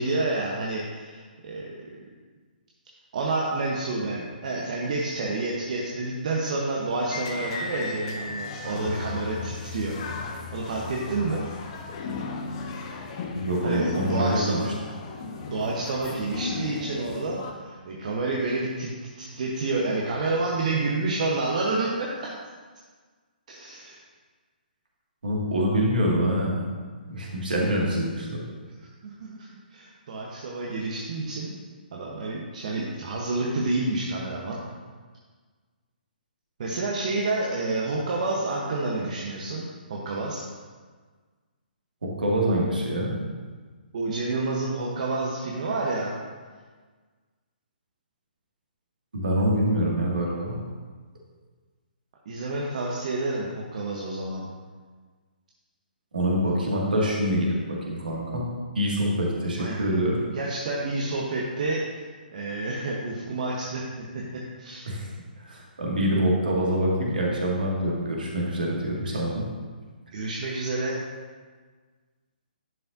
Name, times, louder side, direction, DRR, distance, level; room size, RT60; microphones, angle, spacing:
voice 1, 0.0-1.7 3.1-10.0 10.5-11.5 13.6-14.7 15.5-18.9 19.2-22.4 23.5-24.0 29.0-31.5 31.9-34.6 36.6-40.5 43.9-46.2 52.3-54.4 59.6-61.8 62.3-64.9 69.0-69.2 70.1-71.0, right 2 dB, 45° right, -3 dB, 1.0 m, -29 dB
sound 1, 7.1-17.5, left 4 dB, 35° left, 0.7 m, -35 dB
voice 2, 13.3-14.6 25.2-26.7 27.1-28.4 42.0-43.2 49.1-50.6 56.1-58.5 58.8-60.2 64.9-65.1 65.4-69.5, equal, 65° right, -3 dB, 2.1 m, -25 dB
10.5 x 5.6 x 2.7 m, 1.5 s
figure-of-eight pair, 130°, 5 cm